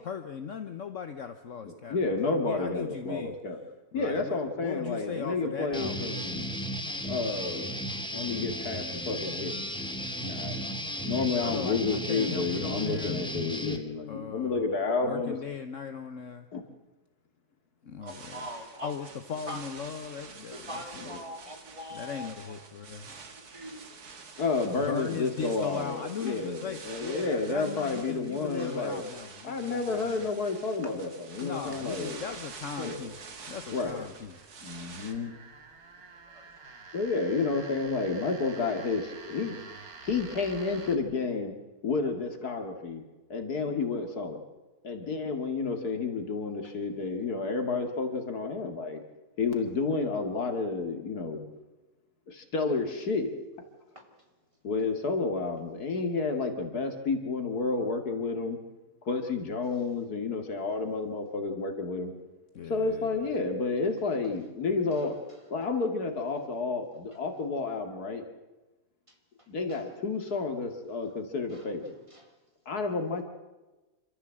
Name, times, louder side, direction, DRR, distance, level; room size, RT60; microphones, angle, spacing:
voice 1, 0.0-3.4 3.9-6.0 11.3-13.2 14.1-14.7 15.0-16.5 17.8-18.5 18.8-21.1 21.9-23.1 24.7-30.3 31.4-34.4 62.5-63.1, left 6 dB, 60° left, 8 dB, 1.3 m, -38 dB
voice 2, 1.6-3.6 3.9-6.5 7.0-7.7 8.1-9.6 10.2-10.7 11.0-15.4 16.5-16.6 24.4-29.0 29.4-32.2 32.8-33.1 33.7-34.0 34.6-35.3 36.9-39.6 40.0-41.5 41.8-43.0 43.3-44.4 44.8-49.0 49.4-51.4 52.3-53.3 54.6-58.6 59.0-62.1 62.7-65.2 65.5-68.2 69.5-71.9 72.7-73.2, left 4 dB, 85° left, 5 dB, 2.8 m, -30 dB
Guitar, 5.7-13.8, equal, 5° left, 1.5 m, -35 dB
voice 3, 18.0-18.9 19.5-19.6 20.5-22.5 23.1-24.0 26.3-26.4 28.6-29.0 29.6-29.8 31.4-31.5 36.3-36.4 53.9-54.1 64.9-65.4 69.1-69.9 71.5-71.7 72.1-72.3, equal, 20° right, 3 dB, 2.7 m, -44 dB
sound 1, 18.1-35.1, right 5 dB, 90° right, 2.3 m, -48 dB
sound 2, 31.6-41.0, right 4 dB, 70° right, 2.3 m, -49 dB
26.5 x 13.5 x 7.7 m, 1.1 s
omnidirectional pair, 1.6 m